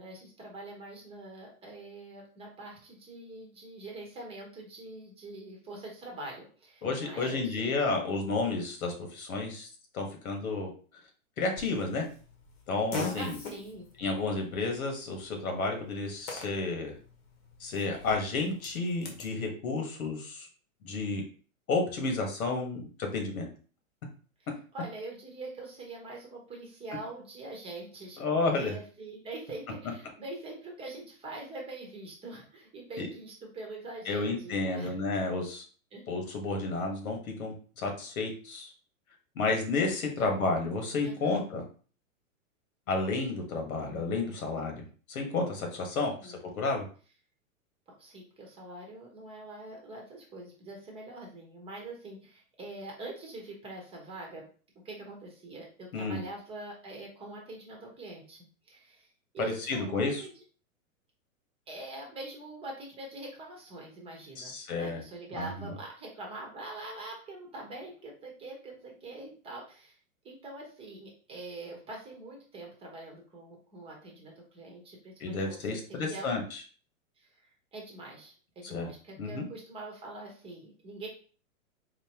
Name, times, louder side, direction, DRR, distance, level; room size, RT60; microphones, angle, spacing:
voice 1, 0.0-7.7 13.2-13.9 24.4-34.9 35.9-36.0 41.0-41.4 46.2-46.4 48.0-54.5 54.8-58.4 58.6-60.3 61.7-69.9 70.2-76.4 77.2-81.1, right 2 dB, 15° right, -1 dB, 0.9 m, -44 dB
voice 2, 6.8-9.7 9.9-10.7 11.4-12.0 12.7-13.4 14.0-16.9 17.6-20.5 20.8-21.2 21.7-23.4 28.2-28.8 33.0-33.1 34.0-35.6 36.1-38.7 39.3-41.6 42.9-46.8 55.9-56.2 59.4-60.2 64.4-65.0 65.3-65.8 75.2-76.6 78.6-78.9 79.2-79.5, left 3 dB, 85° left, 3 dB, 1.5 m, -31 dB
Fart, 11.6-19.3, left 4 dB, 40° left, 1.1 m, -43 dB
4.2 x 2.9 x 2.9 m, 0.40 s
hypercardioid pair, 145°, 42 cm